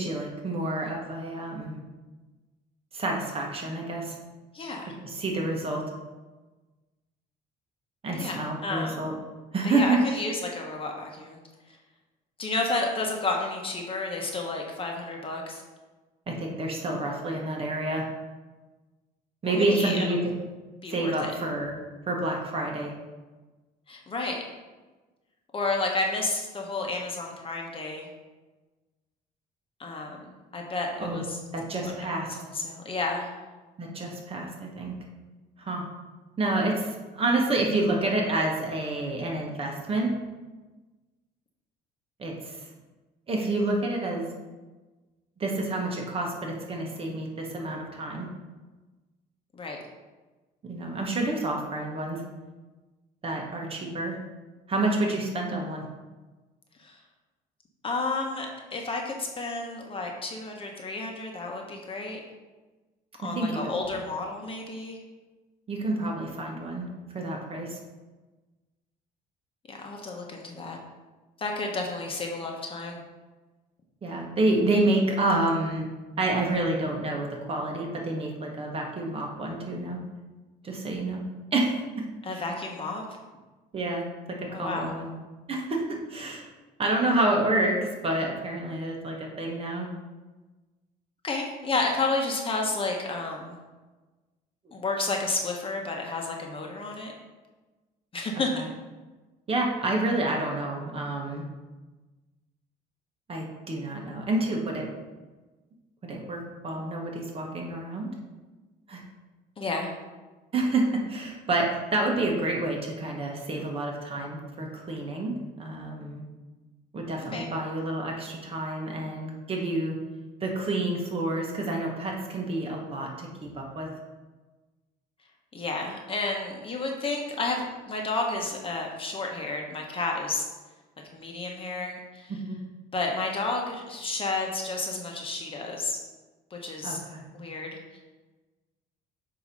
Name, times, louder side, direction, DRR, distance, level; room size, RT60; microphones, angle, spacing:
voice 1, 0.0-1.8 2.9-4.1 5.0-5.8 8.0-9.1 9.5-10.0 16.3-18.0 19.4-20.3 20.9-21.7 22.1-22.9 31.0-31.2 31.5-32.4 33.8-34.9 35.6-35.8 36.4-40.1 42.2-42.7 43.3-44.2 45.4-48.3 50.6-52.2 53.2-54.2 54.7-55.8 63.3-63.6 65.7-66.9 67.1-67.8 74.0-75.8 76.2-80.0 80.6-81.2 81.5-82.0 82.3-82.4 83.7-85.1 85.5-86.5 86.8-89.9 98.5-98.6 99.5-101.4 103.3-104.9 106.0-108.1 108.9-109.0 110.5-116.2 116.9-120.0 120.4-123.9 132.3-132.6 136.8-137.2, right 2 dB, 35° right, 0 dB, 1.4 m, -28 dB
voice 2, 4.5-5.0 8.1-9.0 9.6-11.4 11.7-11.8 12.4-15.6 19.5-20.0 20.8-21.3 23.9-24.4 25.5-28.1 29.8-31.4 31.8-31.9 32.4-33.3 49.5-49.8 56.8-57.0 57.8-62.2 63.2-65.0 69.7-70.8 71.4-73.0 82.2-83.0 84.5-84.9 91.2-93.6 94.7-97.1 98.1-98.6 109.6-109.9 117.3-117.5 125.5-130.5 131.1-132.3 132.9-136.0 136.5-137.0 137.3-137.8, left 3 dB, 30° left, 1 dB, 1.1 m, -31 dB
7.9 x 3.0 x 5.4 m, 1.2 s
cardioid pair, 110°, 17 cm